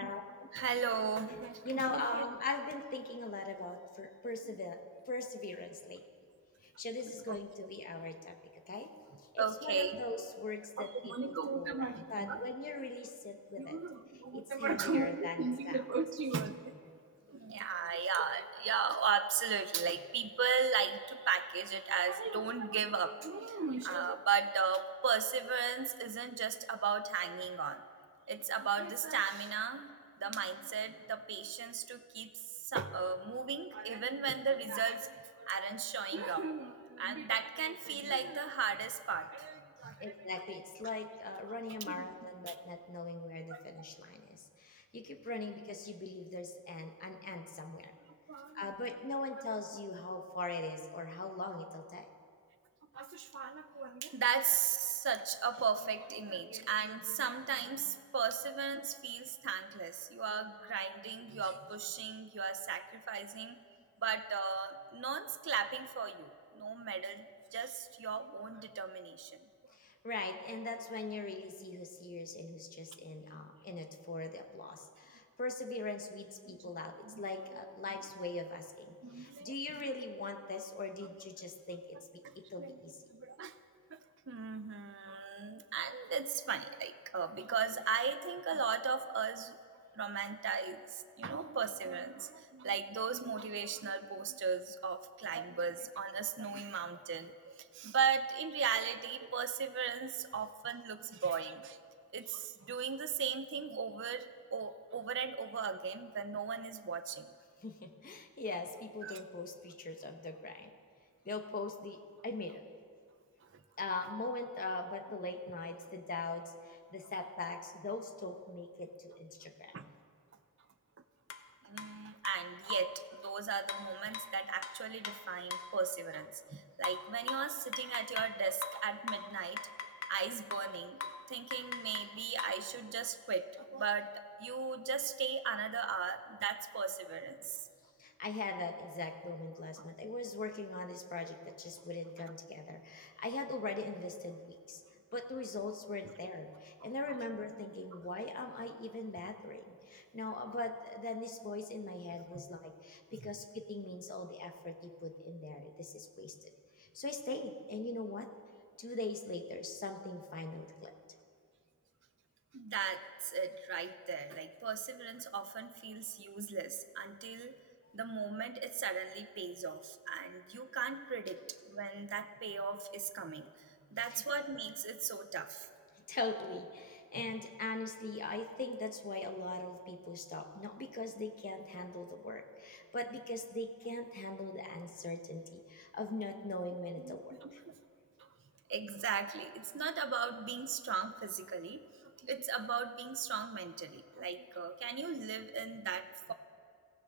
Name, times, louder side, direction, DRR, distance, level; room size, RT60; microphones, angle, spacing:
voice 1, 0.0-0.5 1.3-4.8 5.1-6.0 6.8-8.4 8.7-8.9 9.3-13.8 14.3-15.9 40.0-47.9 48.5-52.1 69.8-82.0 82.5-83.0 107.6-110.7 111.2-112.6 113.8-119.9 138.0-144.8 145.1-156.5 156.8-158.3 158.8-160.9 174.0-174.2 176.1-187.6, left 2 dB, 40° left, 6 dB, 1.0 m, -41 dB
voice 2, 0.5-2.2 4.4-4.6 7.1-7.4 9.4-10.0 10.8-12.4 13.6-16.7 17.3-27.8 28.3-29.9 30.2-32.3 32.6-40.2 41.5-41.6 41.9-42.1 42.5-42.6 43.5-43.6 48.3-48.7 49.2-49.3 52.9-63.6 64.0-67.3 67.5-69.5 76.4-76.6 77.1-77.2 79.0-79.9 82.2-82.3 82.6-82.8 83.1-83.5 83.9-84.0 84.3-89.6 89.9-101.8 102.1-107.3 109.0-109.2 119.7-119.8 121.6-129.6 130.1-131.0 131.3-134.1 134.4-137.6 139.8-139.9 153.1-153.3 162.5-167.6 167.9-171.4 171.6-175.7 177.1-177.2 187.0-187.7 188.2-188.3 188.7-191.8 192.2-196.3, right 6 dB, 55° right, 9 dB, 0.6 m, -36 dB
sound 1, 121.3-121.4 121.8-121.9 122.2-123.0 123.7-125.8 126.8-128.4 128.6-130.2 130.5-130.7 131.0-131.2 131.5-132.6, left 5 dB, 70° left, 0.8 m, -42 dB
22.0 x 15.5 x 3.6 m, 2.3 s
head